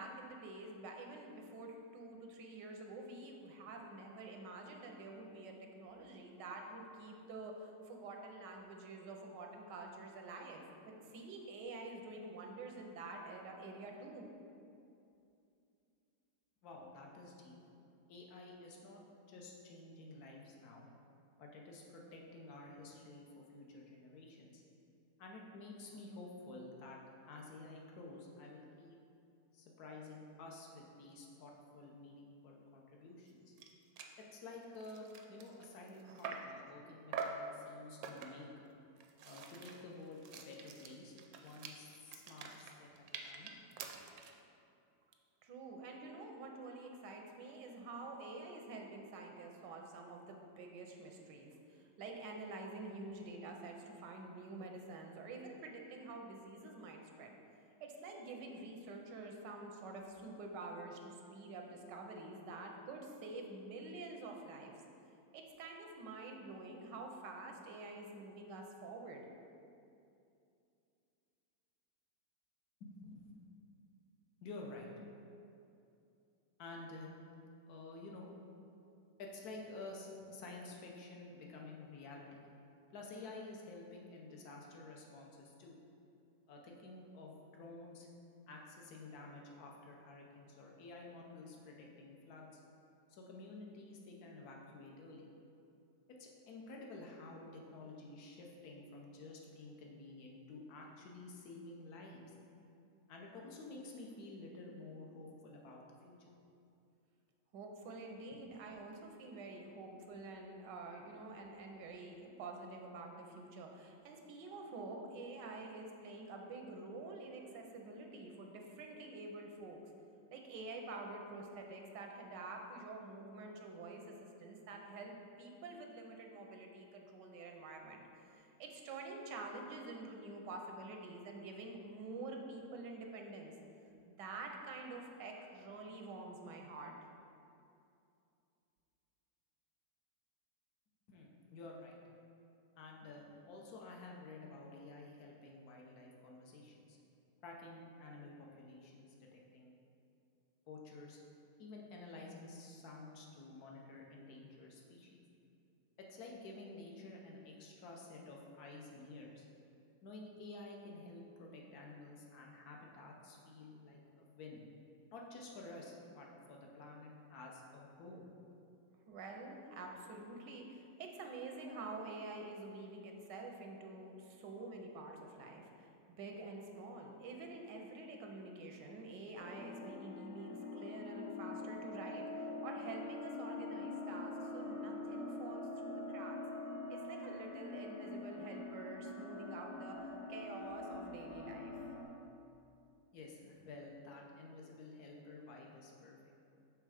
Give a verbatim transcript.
Back in the days, even before two to three years ago, we have never imagined that there would be a technology that would keep the forgotten languages or forgotten cultures alive. But see, A I is doing wonders in that era, area too. Wow, that is deep. A I is not just changing lives now, but it is protecting our history for future generations. And it makes me hopeful that as A I grows, I will keep surprising us with these thoughtful, meaningful contributions. It's like a you know a silent partner working behind the scenes to make uh, to make the world a better place, one smart step at a time. True, and you know what really excites me is how A I is helping scientists solve some of the biggest mysteries, like analyzing huge data sets to find new medicines or even predicting how diseases might spread. It's like giving researchers some sort of superpowers to speed up discoveries that could save millions of lives. It's kind of mind blowing how fast A I is moving us forward. You're right. And, uh, uh, you know, it's like a s- science fiction becoming reality. Plus, A I is helping in disaster responses too. Uh, thinking of drones accessing damage after hurricanes or A I models predicting floods. So communities they can evacuate early. It's incredible how technology is shifting from just being convenient to actually saving lives. And it also makes me feel little more hopeful about the future. Hopeful indeed. I also feel very hopeful and uh, you know and, and very positive about the future. And speaking of hope, A I is playing a big role in accessibility for differently abled folks. Like A I powered prosthetics that adapt to your movements or voice assistants that help people with limited mobility control their environment. It's turning challenges into new possibilities and giving more people independence. That kind of tech really warms my heart. Hmm, you're right. And uh, also, I have read about A I helping wildlife conversations, tracking animal populations, detecting poachers, even analyzing sounds to monitor endangered species. It's like giving nature an extra set of eyes and ears. Knowing A I can help protect animals and habitats feel like a win, not just for us, but for the planet as a whole. Well, absolutely. It's amazing how A I is weaving itself into so many parts of life, big and small. Even in everyday communication, A I is making emails clearer and faster to write, or helping us organize tasks so nothing falls through the cracks. It's like a little invisible helper smoothing out the chaos of daily life. Yes, well, that invisible helper vibe is perfect.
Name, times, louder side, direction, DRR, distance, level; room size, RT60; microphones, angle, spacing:
voice 1, 0.0-14.2 45.4-57.3 57.8-64.8 65.3-69.2 107.5-119.8 120.3-133.5 134.1-136.9 169.1-186.4 186.9-191.8, right 3 dB, 85° right, 2 dB, 1.3 m, -48 dB
voice 2, 16.6-17.6 18.1-19.0 19.3-20.9 21.4-24.6 25.2-27.0 27.2-29.0 29.5-33.5 34.2-38.5 39.2-41.1 41.4-43.6 72.8-73.3 74.4-74.9 76.6-77.1 77.7-78.3 79.2-82.3 82.9-85.8 86.5-88.1 88.5-92.6 93.1-95.3 96.1-102.2 103.1-106.3 108.3-108.4 141.1-142.0 142.8-147.0 147.4-149.8 150.7-151.2 151.6-155.2 156.0-159.5 160.0-164.6 165.1-168.3 193.1-196.3, left 2 dB, 65° left, -1 dB, 1.3 m, -51 dB
sound 1, 33.3-33.4 33.6-33.7 34.0-34.2 34.6-36.6 37.1-37.5 38.0-38.5 39.0-44.4, right 6 dB, 70° right, 0.9 m, -47 dB
sound 2, 179.4-192.1, left 2 dB, 85° left, 1.6 m, -45 dB
6.6 x 3.6 x 4.9 m, 2.6 s
omnidirectional pair, 1.8 m